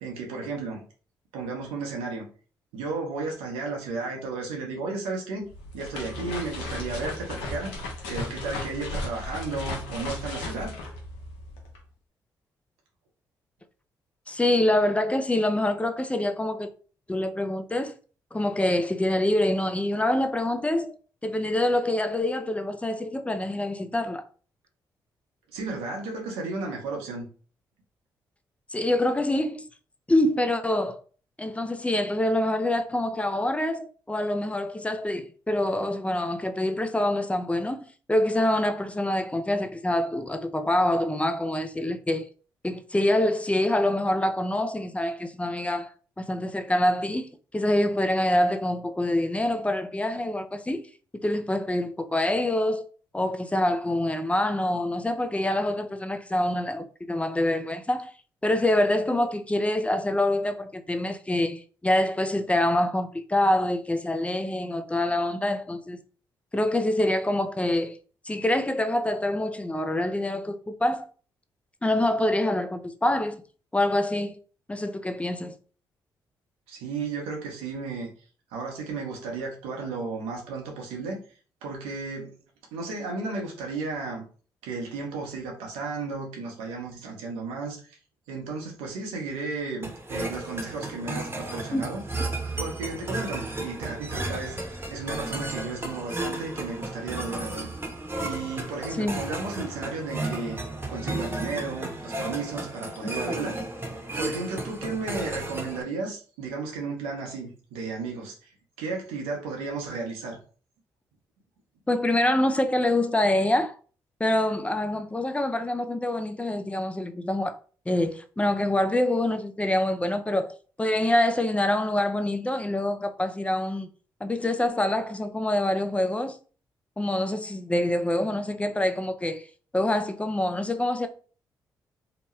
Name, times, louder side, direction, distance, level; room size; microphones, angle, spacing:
voice 1, 0.0-0.8 1.3-2.2 2.7-5.5 5.7-7.7 8.1-10.7 25.5-27.3 76.7-78.1 78.5-81.2 81.6-82.4 82.7-84.2 84.6-88.0 88.3-92.0 92.6-94.6 94.9-97.7 98.2-100.6 100.9-103.5 104.1-108.5 108.8-110.4, right 3 dB, 80° right, 0.9 m, -34 dB
sound 1, 5.4-11.8, left 2 dB, 80° left, 0.7 m, -35 dB
voice 2, 14.3-16.7 17.1-17.9 18.3-21.0 21.2-24.2 28.7-29.7 30.1-31.0 31.4-42.3 42.6-45.9 46.2-50.8 51.2-52.9 53.1-58.1 58.4-66.0 66.5-68.0 68.3-71.1 71.8-73.4 73.7-74.4 74.7-75.6 91.7-91.8 99.0-99.2 103.0-103.1 111.9-113.7 114.2-117.6 117.9-123.9 124.2-126.4 127.0-129.5 129.7-131.1, left 1 dB, 10° left, 0.5 m, -25 dB
sound 2, 89.8-105.8, right 2 dB, 20° right, 0.9 m, -34 dB
2.9 x 2.2 x 3.1 m
hypercardioid pair, 45°, 10 cm